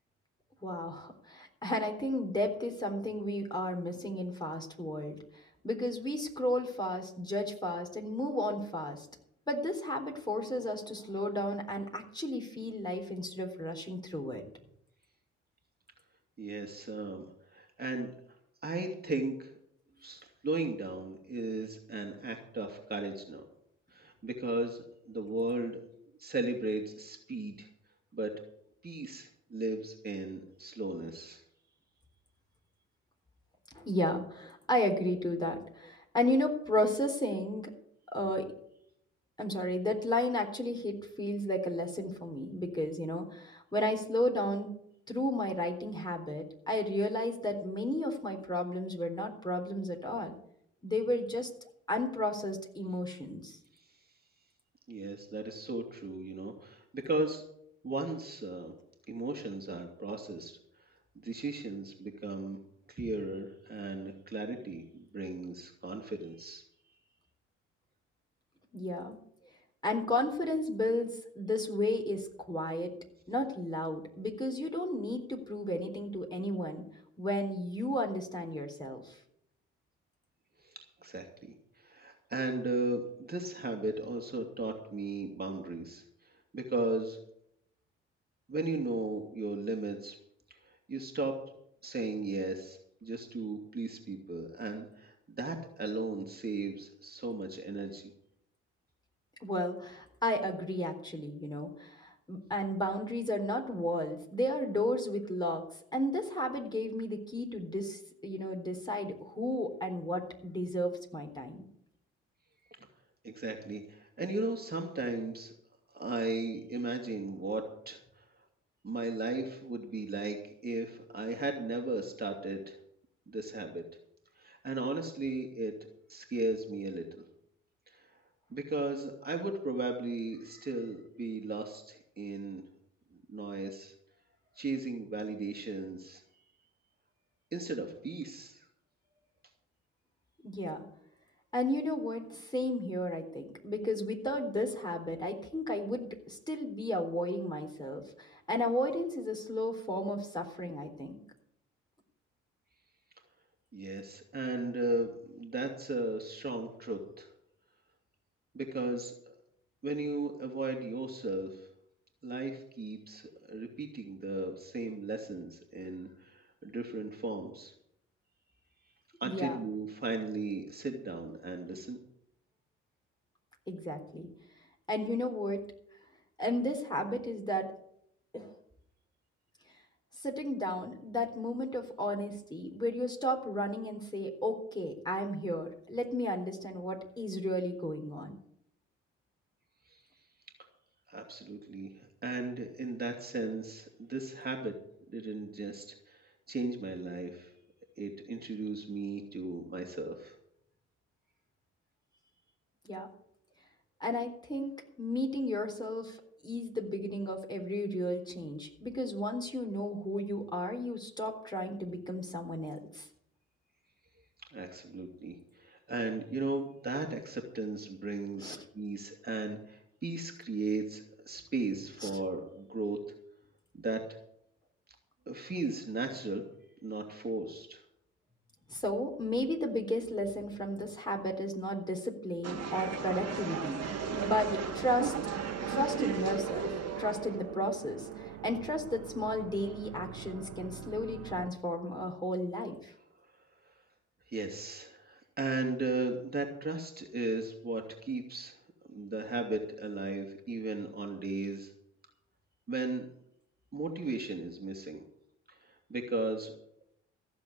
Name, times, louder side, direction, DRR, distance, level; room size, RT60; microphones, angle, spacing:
voice 1, 0.6-9.1 9.5-14.4 33.7-37.7 38.1-38.5 39.4-44.7 45.1-50.4 50.8-51.5 51.9-53.6 68.7-69.2 69.8-72.9 73.3-76.8 77.2-79.2 99.4-105.6 105.9-111.7 140.4-140.8 141.5-151.2 169.2-169.6 173.7-174.3 174.9-175.6 176.4-177.7 178.3-178.5 180.2-188.4 202.8-203.1 204.0-206.2 206.4-213.1 218.4-218.6 222.0-222.2 228.7-233.8 234.2-235.1 235.7-236.7 237.0-242.9, left 1 dB, 10° left, 3 dB, 3.8 m, -33 dB
voice 2, 16.4-18.1 18.6-19.5 20.0-23.5 23.9-25.8 26.2-27.7 28.1-28.3 28.8-31.4 53.7-53.9 54.9-57.4 57.8-58.7 59.1-62.6 62.9-66.6 80.6-87.2 88.5-90.2 90.5-91.4 91.8-98.0 112.8-112.9 113.2-115.5 115.9-118.3 118.8-122.8 123.3-123.8 124.4-125.7 126.1-127.2 127.9-128.2 128.5-132.6 133.3-133.9 134.6-136.2 137.5-138.7 153.7-157.3 158.5-159.3 159.8-161.7 162.2-167.7 169.2-172.0 189.9-190.0 191.1-194.7 195.1-197.5 198.0-200.3 214.5-223.1 223.7-224.2 225.3-226.4 226.8-227.8 243.3-243.8 244.3-248.6 248.9-251.7 252.7-253.1 253.7-255.0 255.5-256.6, right 2 dB, 30° right, 3 dB, 2.5 m, -36 dB
sound 1, 232.4-237.4, right 6 dB, 45° right, 1.9 m, -35 dB
sound 2, 233.8-241.5, right 11 dB, 70° right, 1.1 m, -42 dB
15.0 x 7.1 x 8.5 m, 0.71 s
figure-of-eight pair, 45°, 34 cm